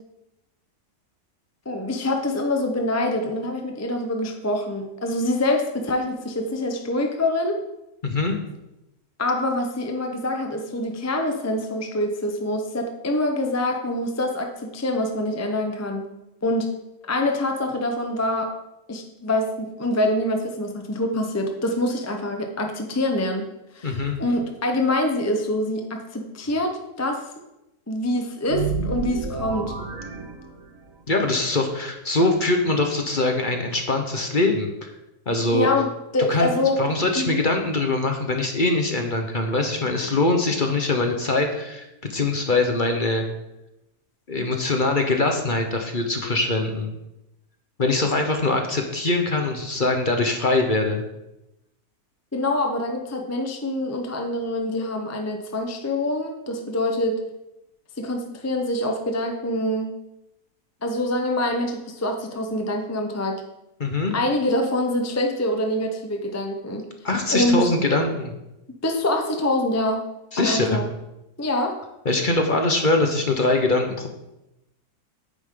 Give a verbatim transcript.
Ich habe das immer so beneidet und dann habe ich mit ihr darüber gesprochen. Also sie selbst bezeichnet sich jetzt nicht als Stoikerin, Mhm. aber was sie immer gesagt hat, ist so die Kernessenz vom Stoizismus. Sie hat immer gesagt, man muss das akzeptieren, was man nicht ändern kann. Und eine Tatsache davon war, ich weiß und werde niemals wissen, was nach dem Tod passiert. Das muss ich einfach akzeptieren lernen. Mhm. Und allgemein sie ist so, sie akzeptiert das, wie es ist und wie es kommt. Ja, aber das ist doch, so führt man doch sozusagen ein entspanntes Leben. Also, Ja, du d- kannst, warum also sollte ich mir Gedanken darüber machen, wenn ich es eh nicht ändern kann? Weißt du, ich meine, es lohnt sich doch nicht, ja meine Zeit beziehungsweise meine emotionale Gelassenheit dafür zu verschwenden. Wenn ich es auch einfach nur akzeptieren kann und sozusagen dadurch frei werde. genau, aber dann gibt es halt Menschen, unter anderem, die haben eine Zwangsstörung. Das bedeutet, sie konzentrieren sich auf Gedanken. Also sagen wir mal, ein Mensch hat bis zu achtzigtausend Gedanken am Tag. Mhm. Einige davon sind schlechte oder negative Gedanken. Und achtzigtausend Gedanken. bis zu achtzigtausend, ja, an einem Sicher. Tag. Ja. Ja, ich könnte auf alles schwören, dass ich nur drei Gedanken pro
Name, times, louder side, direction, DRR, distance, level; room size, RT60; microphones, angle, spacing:
voice 1, 1.7-7.6 9.2-16.1 16.4-16.7 17.0-18.5 18.9-23.5 23.7-27.2 27.9-29.7 35.5-35.9 36.1-36.8 37.2-37.4 52.3-57.2 58.0-59.9 60.8-63.4 64.1-66.9 67.3-67.7 68.8-70.0 70.4-70.8 71.4-71.7, left 1 dB, 15° left, 4 dB, 0.7 m, -25 dB
voice 2, 8.0-8.3 23.8-24.2 31.1-34.9 35.3-35.7 36.3-36.5 36.8-41.8 42.1-43.3 44.3-46.9 47.8-51.0 63.8-64.1 67.0-68.3 70.3-70.8 72.0-74.1, left 2 dB, 35° left, 4 dB, 1.1 m, -22 dB
sound 1, 28.5-31.0, right 4 dB, 60° right, 1.7 m, -30 dB
9.9 x 9.3 x 3.9 m, 0.91 s
omnidirectional pair, 1.6 m